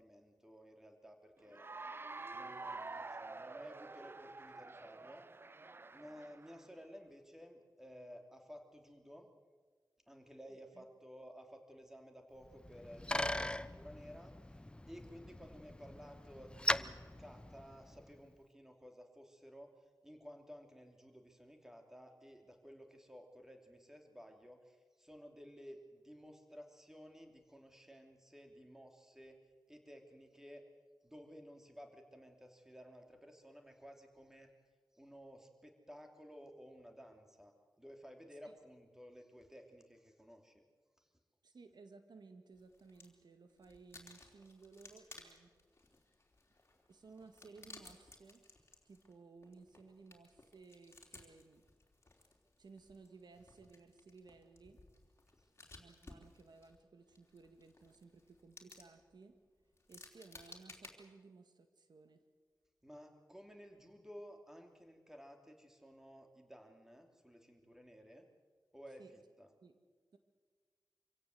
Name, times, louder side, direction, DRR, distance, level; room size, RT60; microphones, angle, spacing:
voice 1, 0.0-1.7 2.3-5.2 5.9-9.3 10.1-19.7 20.0-29.4 29.7-30.6 31.0-34.5 34.9-37.5 37.8-40.6 41.0-41.1 62.8-68.3 68.7-69.0 69.4-69.5, equal, 5° right, 4 dB, 2.9 m, -55 dB
Cheering / Applause, 1.5-6.7, right 3 dB, 30° right, 0.6 m, -48 dB
Bicycle, 12.4-18.1, left 1 dB, 15° left, 0.7 m, -40 dB
voice 2, 41.4-45.5 46.9-48.4 48.8-51.7 52.6-54.8 55.8-59.4 59.9-62.2 69.0-69.1 69.6-69.8, right 4 dB, 75° right, 8 dB, 1.8 m, -59 dB
sound 1, 42.6-43.2 43.5-60.9, left 2 dB, 35° left, 3.4 m, -59 dB
26.0 x 16.5 x 7.9 m, 1.5 s
wide cardioid pair, 85°, 7 cm